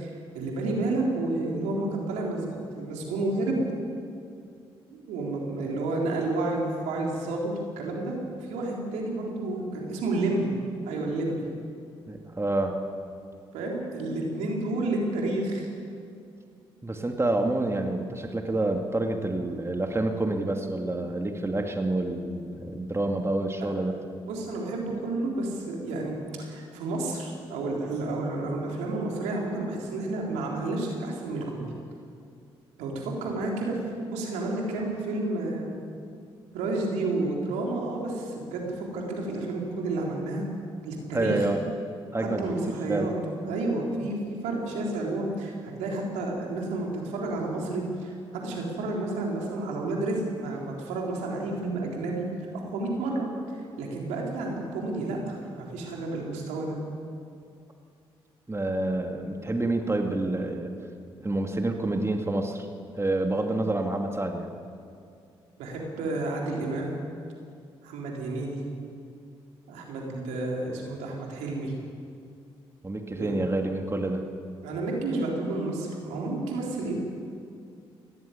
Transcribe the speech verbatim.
اللي بالي باله وان هو كان طالع مسجون وهرب، اللي هو نقل وعي في وعي الظابط والكلام ده. في واحد تاني برضه كان اسمه الليمبي. ايوه الليمبي. اه فاهم الاتنين دول للتاريخ. بس انت عموما يعني انت شكلك كده بتارجت ال- الافلام الكوميدي بس، ولا ليك في الاكشن والدراما بقى والشغل ده؟ بص انا بحبه كله، بس يعني في مصر او ال- او أو الافلام المصريه عامه بحس ان احنا ما عملناش احسن من الكوميدي. لو تفكر معايا كده، بص احنا عملنا كام فيلم تراجيدي ودراما اه بس بجد فكر كده في الافلام الكوميدي اللي عملناها ايوه للتاريخ. ايوه، اجمد حتى بكتير فعلا. المسرحيات، ايوه في في فرق شاسع. اللي هو هتلاقي حتى الناس لما بتتفرج على مصري، محدش هيتفرج مثلا مثلا على ولاد رزق ما ما اتفرج مثلا على اي فيلم اجنبي اقوى مية مره. لكن بقى تيجي عند الكوميدي لا، ما فيش حاجه بالمستوى ده. ما- بتحب مين طيب ال- الممثلين الكوميديين في مصر، آه، بغض النظر عن محمد سعد يعني؟ بحب عادل امام، محمد هنيدي، احمد اسمه ده احمد حلمي. وميكي فين يا غالي من كل ده؟ انا مكي مش بعتبره ممثل، ما هو ممكن يمثل ايه.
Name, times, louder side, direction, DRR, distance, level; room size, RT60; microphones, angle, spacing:
voice 1, 0.0-3.6 4.9-8.2 8.5-10.5 10.8-11.4 13.5-15.7 24.3-31.7 32.8-33.8 34.1-35.7 36.5-40.4 40.8-41.5 42.4-43.1 43.4-52.2 52.5-53.3 53.5-56.8 65.6-66.9 67.8-68.6 69.7-71.7 73.1-73.3 74.6-77.0, right 2 dB, 85° right, -1 dB, 3.7 m, -30 dB
voice 2, 12.1-12.8 16.8-24.0 33.4-33.5 41.1-41.6 42.1-43.1 58.5-60.8 61.2-62.7 62.9-64.5 72.8-74.3, right 2 dB, 20° right, 3 dB, 2.4 m, -28 dB
18.5 x 14.0 x 9.9 m, 2.4 s
hypercardioid pair, 45°, 12 cm